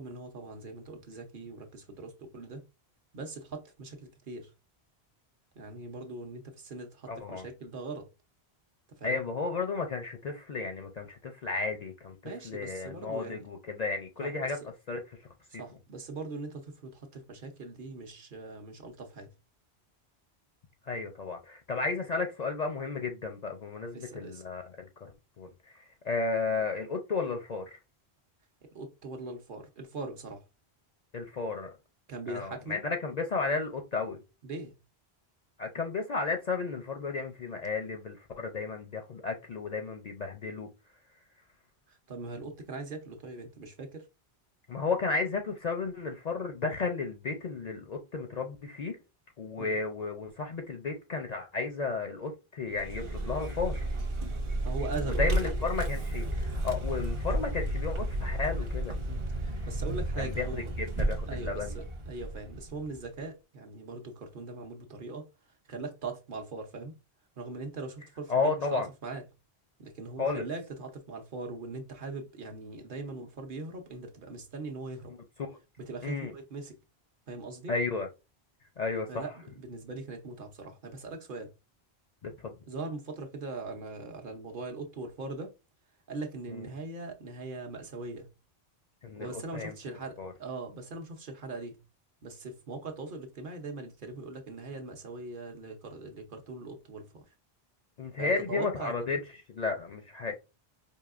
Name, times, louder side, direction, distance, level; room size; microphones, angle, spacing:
voice 1, 0.0-2.6 3.1-4.5 5.5-8.0 9.0-9.2 12.2-13.4 14.2-14.7 15.5-19.3 23.9-24.4 28.7-30.4 32.1-32.8 34.4-34.7 41.9-44.0 49.6-49.7 54.6-55.5 59.0-60.6 61.3-65.2 65.7-66.9 67.4-69.2 69.8-75.1 75.8-76.8 77.3-77.7 79.1-81.5 82.7-85.5 86.1-88.3 89.2-91.8 92.2-97.2 98.2-99.2, right 3 dB, 60° right, 0.9 m, -41 dB
voice 2, 7.1-7.5 9.0-14.6 14.9-15.0 15.5-15.6 20.8-24.9 25.4-27.8 31.1-31.7 32.3-34.2 35.6-40.7 44.7-49.0 49.4-53.8 55.0-58.9 60.2-61.8 68.3-68.9 70.2-70.4 75.1-75.2 76.0-76.3 77.7-78.1 78.8-79.3 82.2-82.6 86.5-86.7 89.0-89.8 90.2-90.3 98.0-99.2 99.5-100.3, left 4 dB, 55° left, 0.5 m, -33 dB
Vehicle, 52.7-63.1, right 1 dB, 40° right, 0.5 m, -32 dB
4.7 x 2.7 x 2.4 m
omnidirectional pair, 1.1 m